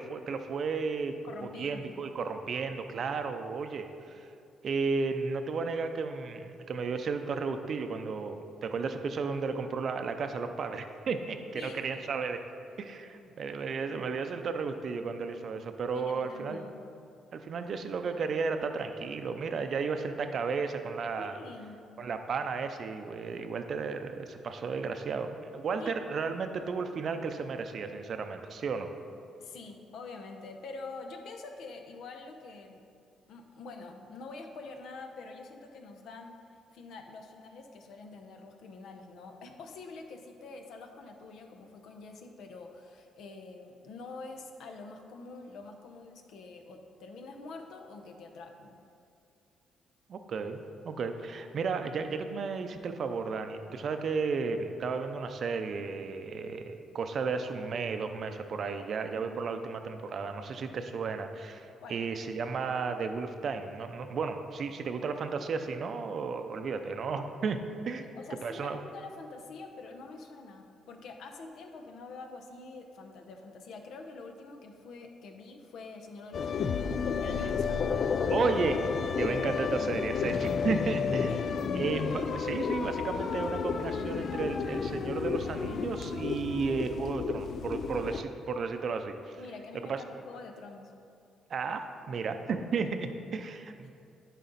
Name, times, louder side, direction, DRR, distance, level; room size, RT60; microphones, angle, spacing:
voice 1, 0.0-4.3 4.6-12.4 12.8-16.6 17.3-21.4 22.0-28.9 50.1-68.0 68.4-68.8 78.3-78.9 79.2-81.3 81.7-89.1 89.8-90.0 91.5-93.9, right 5 dB, 55° right, 7 dB, 0.5 m, -33 dB
voice 2, 1.3-2.0 11.5-12.0 15.9-16.7 21.2-21.8 25.8-26.0 29.4-32.8 33.3-36.4 36.7-48.7 59.1-59.5 61.8-62.0 67.9-76.9 77.2-77.8 81.3-81.4 89.4-90.9, left 3 dB, 75° left, 4 dB, 0.8 m, -46 dB
sound 1, 76.3-88.2, left 6 dB, 60° left, 0.3 m, -31 dB
11.0 x 4.1 x 4.0 m, 2.5 s
cardioid pair, 90°, 0 cm